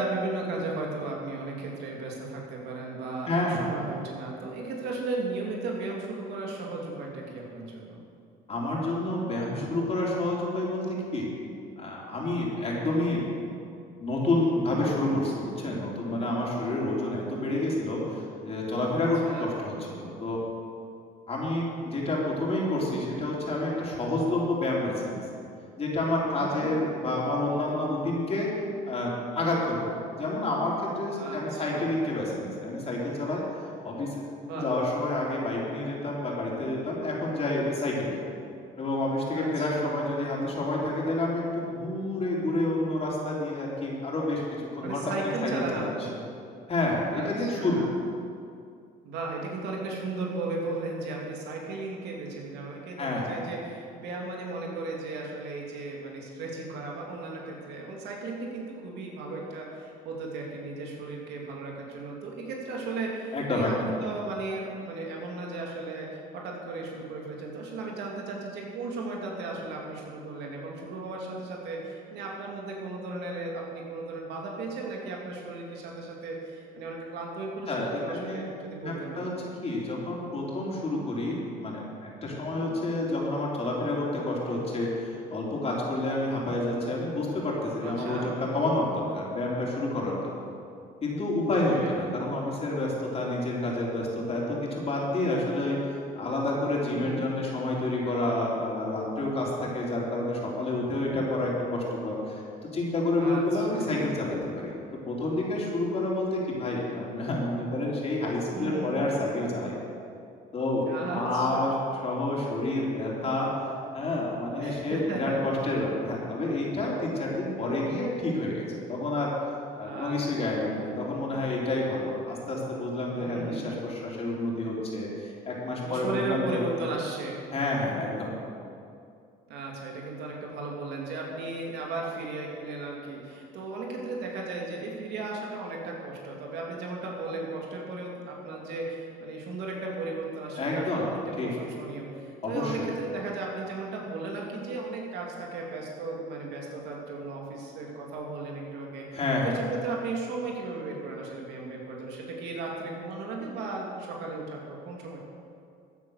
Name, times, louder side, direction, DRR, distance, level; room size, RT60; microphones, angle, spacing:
voice 1, 0.0-8.0 14.7-15.0 19.2-19.5 26.4-26.7 31.2-32.0 34.4-34.7 39.3-40.0 44.8-46.3 47.1-47.9 49.0-63.7 64.0-79.2 82.5-82.8 87.8-88.4 91.7-92.0 96.9-97.2 103.2-104.0 108.5-108.9 110.9-111.8 114.6-115.4 119.8-120.6 123.1-123.7 125.8-127.4 129.5-149.2 149.4-155.2, right 3 dB, 85° right, -1 dB, 3.1 m, -36 dB
voice 2, 3.3-3.7 8.5-11.3 11.8-13.3 14.0-20.4 21.3-25.3 25.8-28.5 28.9-29.9 30.2-33.4 33.8-34.2 34.5-38.2 38.8-46.0 46.7-47.8 53.0-53.4 63.3-63.9 77.7-78.4 78.8-79.3 79.6-90.2 91.0-102.4 102.7-104.7 105.1-109.8 110.5-111.7 112.0-113.5 113.9-119.3 119.8-126.6 127.5-128.3 140.6-141.1 141.4-141.5 142.4-142.9 149.1-149.6, left 2 dB, 35° left, -3 dB, 3.9 m, -29 dB
14.5 x 9.3 x 6.7 m, 2.4 s
cardioid pair, 110°, 17 cm